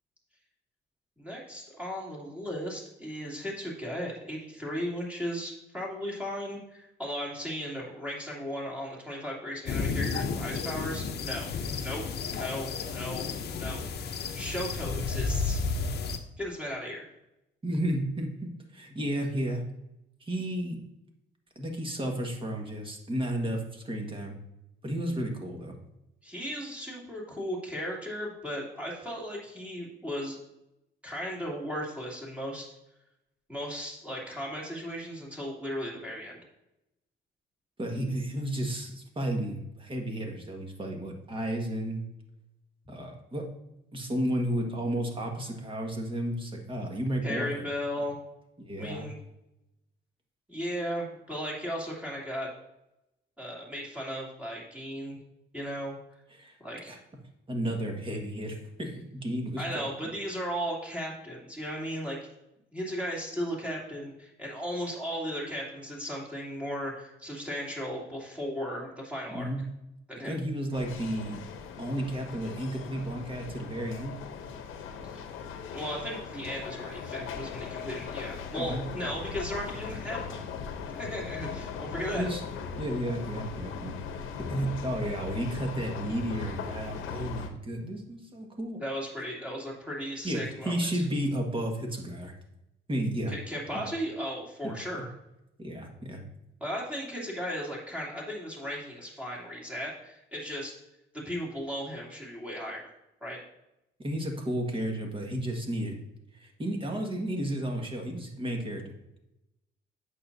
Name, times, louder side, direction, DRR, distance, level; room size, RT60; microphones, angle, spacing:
voice 1, 1.2-11.5 11.8-12.0 12.4-13.3 13.6-15.6 16.4-17.1 26.2-30.4 31.0-32.7 33.5-36.4 47.2-48.2 48.8-49.2 50.5-52.5 53.4-55.2 55.5-56.0 56.6-57.0 59.6-62.2 62.7-69.5 70.1-70.3 75.0-75.2 75.7-80.5 81.0-82.2 88.8-91.0 93.3-95.1 96.6-100.7 101.1-102.9 103.2-103.4, equal, 5° right, -4 dB, 2.8 m, -36 dB
sound 1, 9.6-16.2, left 4 dB, 55° left, 0.8 m, -32 dB
voice 2, 17.6-19.6 20.2-20.8 21.5-24.4 24.8-25.7 37.8-42.0 42.9-43.5 43.9-47.6 48.6-49.1 56.4-56.6 56.9-57.0 57.5-59.6 69.3-69.6 70.2-71.4 71.8-74.1 78.6-79.1 82.0-82.4 82.8-83.9 84.5-88.8 90.2-92.3 92.9-93.3 94.6-94.7 95.6-96.2 104.0-106.0 106.3-108.8, right 1 dB, 25° right, 2 dB, 1.7 m, -32 dB
sound 2, 70.7-87.5, left 6 dB, 85° left, 0.9 m, -39 dB
8.5 x 6.8 x 2.7 m, 0.89 s
cardioid pair, 90°, 20 cm